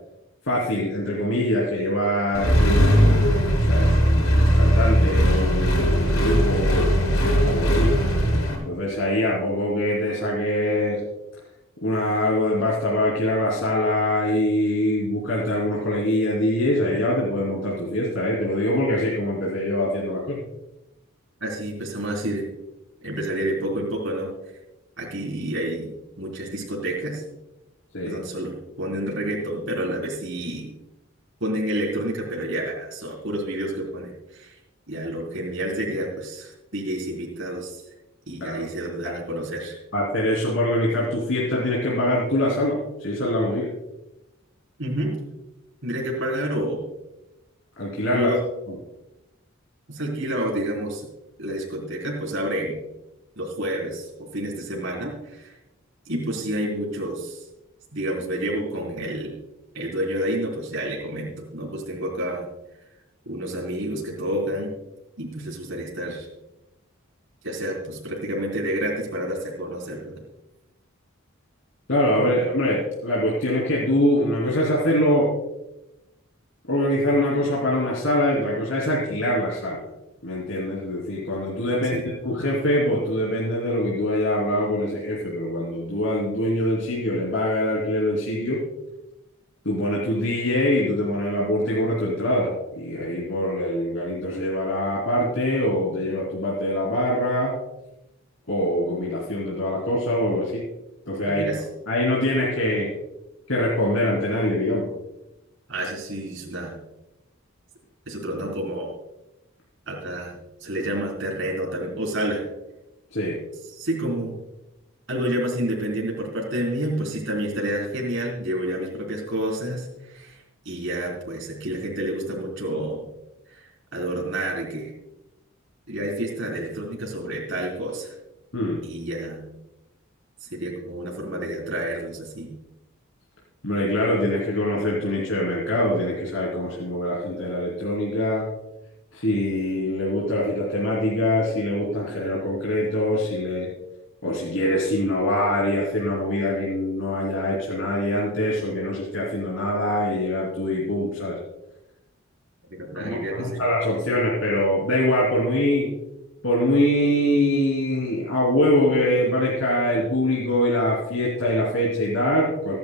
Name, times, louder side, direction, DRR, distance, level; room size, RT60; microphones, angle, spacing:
voice 1, 0.4-3.3 3.6-6.9 7.4-7.9 8.6-11.0 11.8-20.4 27.9-28.1 38.4-38.6 39.0-39.1 39.9-43.7 47.8-48.3 48.7-48.8 71.9-75.3 76.7-79.9 80.2-88.6 89.6-97.5 98.5-100.6 101.1-101.4 101.9-102.9 103.5-104.9 113.1-113.4 128.5-128.8 133.6-138.4 139.1-143.7 144.2-151.4 153.0-155.9 156.4-162.8, left 1 dB, 70° left, -5 dB, 3.0 m, -24 dB
Accelerating revving vroom, 2.3-8.6, equal, 90° left, 5.3 m, -19 dB
voice 2, 21.4-22.5 23.0-24.3 25.0-27.2 28.0-30.7 31.4-34.6 34.9-37.8 38.3-39.8 44.8-45.2 45.8-46.8 48.1-48.4 49.9-51.1 51.4-52.8 53.4-55.5 56.1-57.4 57.9-59.4 59.7-62.4 63.3-64.7 65.2-66.3 67.4-70.2 81.7-82.1 101.2-101.6 105.7-106.8 108.1-109.0 109.9-110.3 110.6-112.4 113.7-114.4 115.1-123.1 123.5-124.9 125.9-128.1 128.8-129.4 130.4-132.5 152.7-153.6, right 1 dB, 65° right, -2 dB, 3.6 m, -29 dB
25.0 x 10.5 x 2.2 m, 0.94 s
head